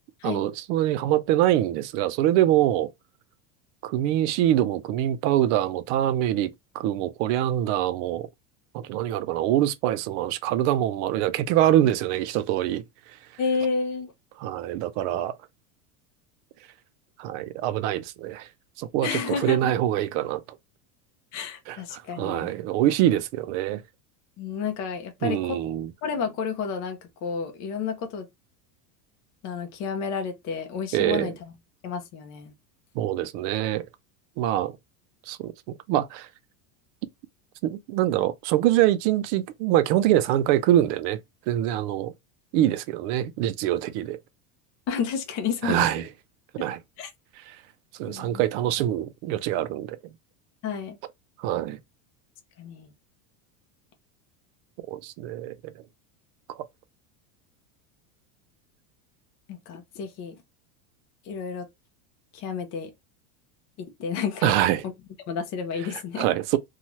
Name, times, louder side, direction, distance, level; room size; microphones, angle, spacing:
voice 1, 0.2-2.9 3.8-6.5 6.7-8.3 8.7-12.8 14.4-15.3 17.2-18.5 18.8-20.4 21.7-23.8 25.2-25.9 30.9-31.3 33.0-33.8 34.4-34.7 35.3-36.3 37.6-41.2 41.5-42.1 42.5-44.2 45.6-46.0 46.5-46.8 48.0-50.0 51.4-51.8 54.9-55.5 56.5-56.6 64.4-64.8 66.2-66.6, right 12 dB, 50° right, 0.5 m, -24 dB
voice 2, 13.4-14.1 19.0-19.7 21.3-22.5 24.4-25.6 26.0-28.3 29.4-31.5 31.8-32.5 44.9-46.1 46.6-46.7 47.0-47.1 48.1-48.5 50.6-51.0 52.6-52.9 59.5-60.4 61.2-61.7 62.3-62.9 63.8-64.5 65.3-66.2, left 6 dB, 35° left, 0.6 m, -31 dB
2.7 x 2.4 x 3.0 m
supercardioid pair, 150°, 47 cm